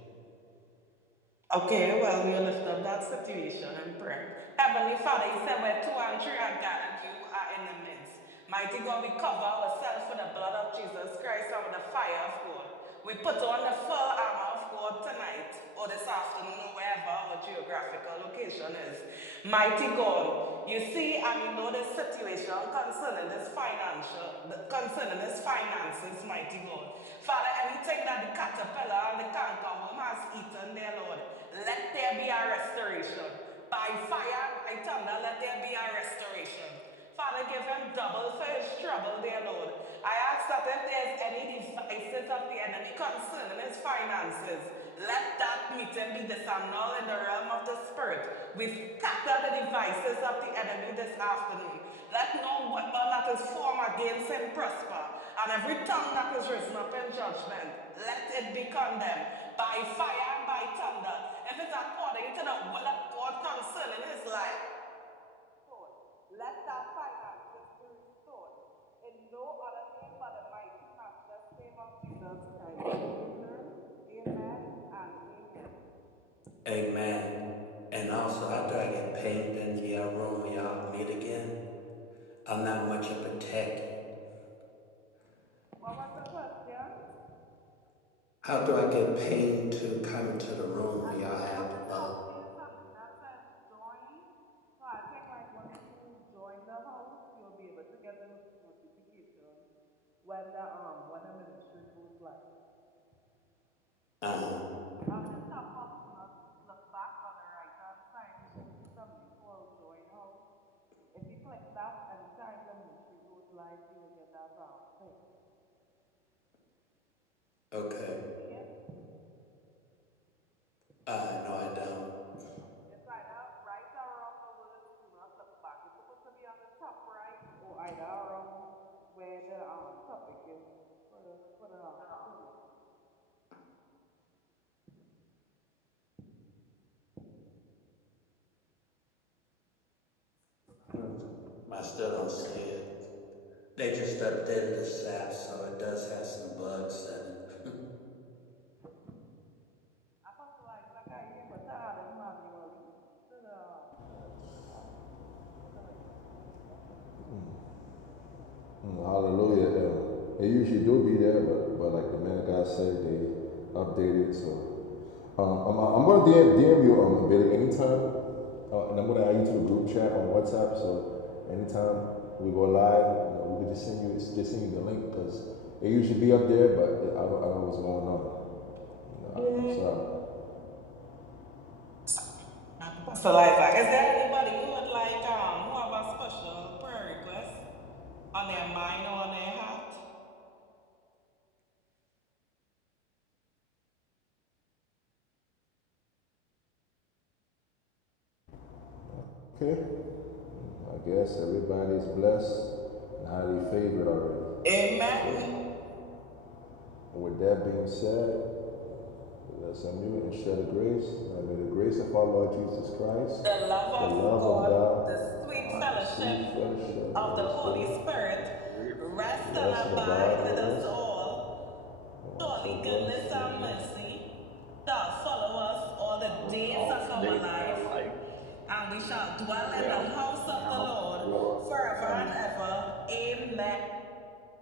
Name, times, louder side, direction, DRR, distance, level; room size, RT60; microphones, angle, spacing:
voice 1, 1.5-33.4 33.7-64.6 65.7-65.9 66.3-67.9 68.3-68.5 69.0-70.7 71.0-73.8 74.1-75.7 85.8-87.0 91.0-91.6 92.0-92.1 92.6-92.7 92.9-93.4 93.7-94.2 94.8-97.7 98.0-98.3 99.1-99.5 100.3-102.4 105.0-105.9 106.1-106.3 106.9-108.6 109.0-109.1 109.4-110.3 111.4-111.9 112.4-112.8 113.3-114.1 114.3-115.1 118.5-118.6 123.1-124.8 125.1-125.3 125.6-125.7 126.4-126.5 126.8-127.4 127.6-128.6 129.2-130.2 130.5-130.6 131.1-131.4 131.7-132.4 140.9-141.3 148.8-148.9 150.4-150.8 151.1-152.7 153.3-154.4 154.7-154.8 155.8-155.9 156.4-156.5 157.4-157.5 158.1-158.4 179.3-179.8 182.1-182.2 182.8-187.5 188.3-190.0 204.6-205.5 213.4-214.1 214.4-214.8 215.1-216.4 217.1-218.4 219.0-221.4 222.4-224.2 224.9-227.7 228.7-231.2 231.7-233.8, right 2 dB, 5° right, 0 dB, 1.4 m, -34 dB
voice 2, 76.6-77.4 77.9-81.5 82.5-83.9 88.4-92.1 104.2-104.6 117.7-118.2 121.1-122.1 122.4-122.5 132.1-132.3 140.9-141.2 141.7-142.8 143.8-147.7 188.5-188.6, left 2 dB, 75° left, -1 dB, 2.7 m, -33 dB
voice 3, 154.0-179.4 179.8-183.1 186.7-188.3 198.5-199.2 199.5-204.6 205.2-205.4 206.0-213.4 214.0-215.0 215.4-215.5 216.0-217.9 218.8-218.9 219.4-220.9 221.5-224.9, left 5 dB, 20° left, 3 dB, 0.7 m, -29 dB
voice 4, 215.5-215.9 216.4-216.5 216.8-217.0 218.3-219.0 226.3-228.1 229.6-230.1 230.5-232.3, right 8 dB, 45° right, 9 dB, 0.8 m, -35 dB
15.5 x 7.2 x 5.9 m, 2.9 s
figure-of-eight pair, 100°, 36 cm